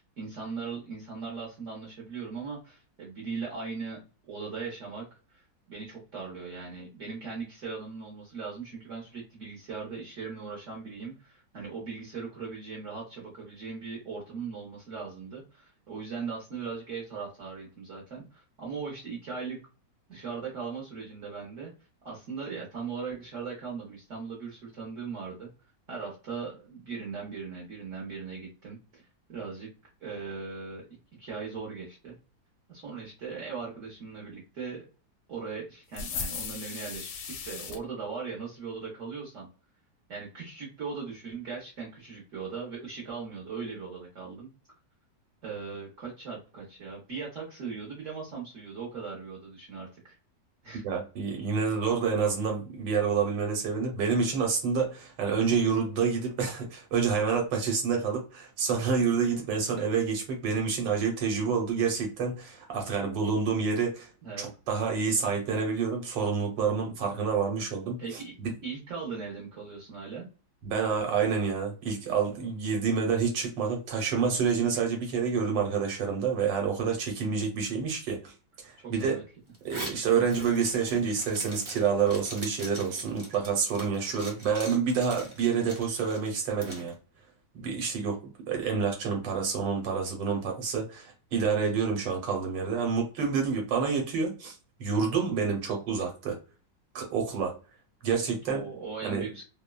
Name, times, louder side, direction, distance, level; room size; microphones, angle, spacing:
voice 1, 0.0-4.0 4.3-19.6 20.1-21.7 22.0-25.5 25.9-29.0 29.3-29.7 30.0-30.8 31.1-32.2 32.7-34.8 35.3-39.5 40.1-44.5 45.4-50.2 50.6-50.8 64.2-64.5 68.0-68.3 68.6-70.3 78.8-79.2 98.5-99.4, right 5 dB, 55° right, 0.9 m, -39 dB
sound 1, 35.9-37.8, left 6 dB, 70° left, 1.0 m, -36 dB
voice 2, 50.7-64.1 64.4-68.0 68.4-68.5 70.6-78.3 78.6-79.2 79.6-86.9 87.5-94.5 94.8-96.4 96.9-97.5 98.0-98.6 99.0-99.3, right 5 dB, 90° right, 1.5 m, -28 dB
Zipper (clothing), 79.5-86.9, right 1 dB, 35° right, 0.4 m, -43 dB
3.1 x 2.1 x 2.3 m
omnidirectional pair, 1.9 m